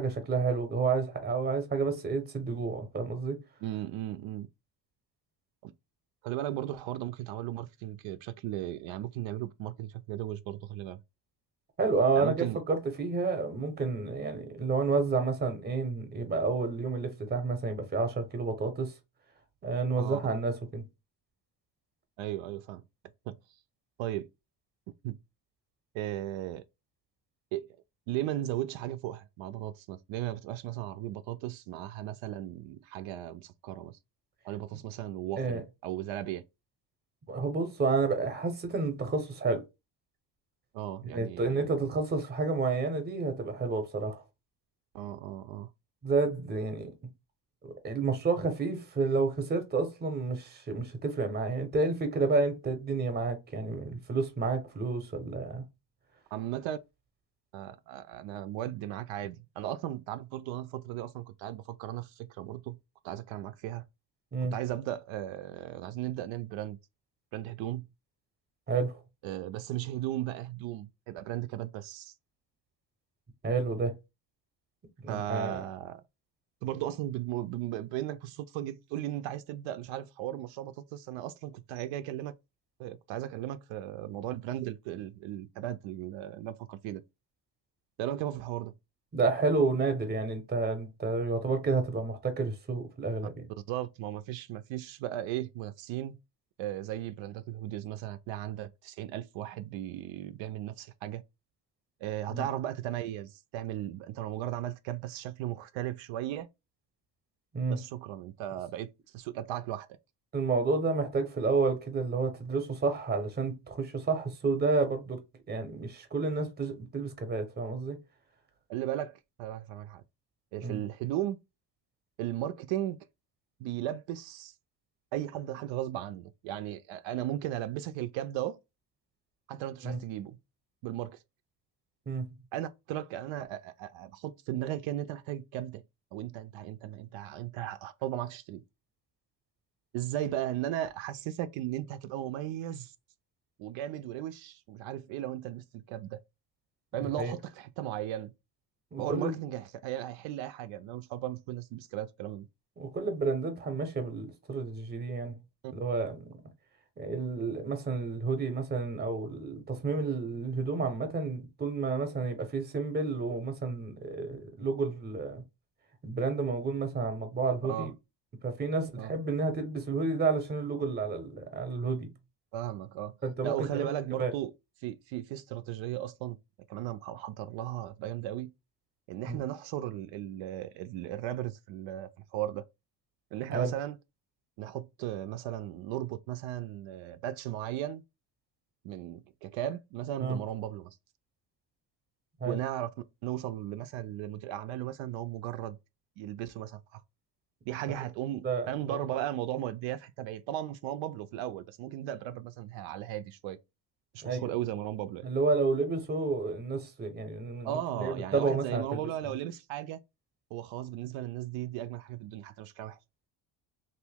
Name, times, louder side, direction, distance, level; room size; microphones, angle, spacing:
voice 1, 0.0-3.4 11.8-18.9 19.6-20.8 35.4-35.6 37.3-39.6 41.1-44.2 46.0-46.9 47.6-55.6 64.3-64.5 68.7-69.0 73.4-73.9 75.0-75.6 89.1-93.5 102.3-102.5 107.5-107.8 110.3-115.2 115.5-118.0 120.6-120.8 129.8-130.0 132.1-132.2 147.0-147.3 148.9-149.4 152.8-155.4 155.7-156.3 157.0-165.4 166.0-167.9 168.4-172.1 173.2-173.9 174.2-174.3 179.3-179.4 183.5-183.7 190.2-190.4 192.4-192.6 198.4-199.0 204.2-204.5 205.2-209.0, right 4 dB, 20° right, 0.8 m, -30 dB
voice 2, 3.6-4.5 5.6-5.7 6.2-11.0 12.1-12.6 20.0-20.2 22.2-22.8 23.3-23.4 24.0-24.3 25.0-25.2 25.9-26.6 27.5-27.7 28.1-34.0 34.4-36.4 40.7-41.7 44.9-45.7 56.3-56.8 57.5-62.8 63.0-63.8 64.4-66.8 67.3-67.9 69.2-72.1 75.1-76.0 76.6-82.3 82.8-87.0 88.0-88.7 93.7-96.2 96.6-101.2 102.0-106.5 107.7-109.9 118.7-119.1 119.4-120.0 120.5-121.4 122.2-123.1 123.6-124.5 125.1-128.6 129.5-130.4 130.8-131.2 132.5-135.8 136.1-138.6 139.9-142.9 143.6-146.2 146.9-148.3 149.0-152.5 155.6-155.7 167.7-167.9 169.0-169.1 172.5-173.2 173.4-174.5 174.8-176.4 176.7-178.5 179.1-182.6 183.3-184.0 184.6-188.0 188.8-191.0 192.4-192.9 193.2-195.8 196.2-197.0 197.7-203.6 204.1-205.3 207.6-210.0 210.5-213.0, right 13 dB, 80° right, 0.5 m, -36 dB
3.0 x 2.7 x 3.4 m
cardioid pair, 155°, 46 cm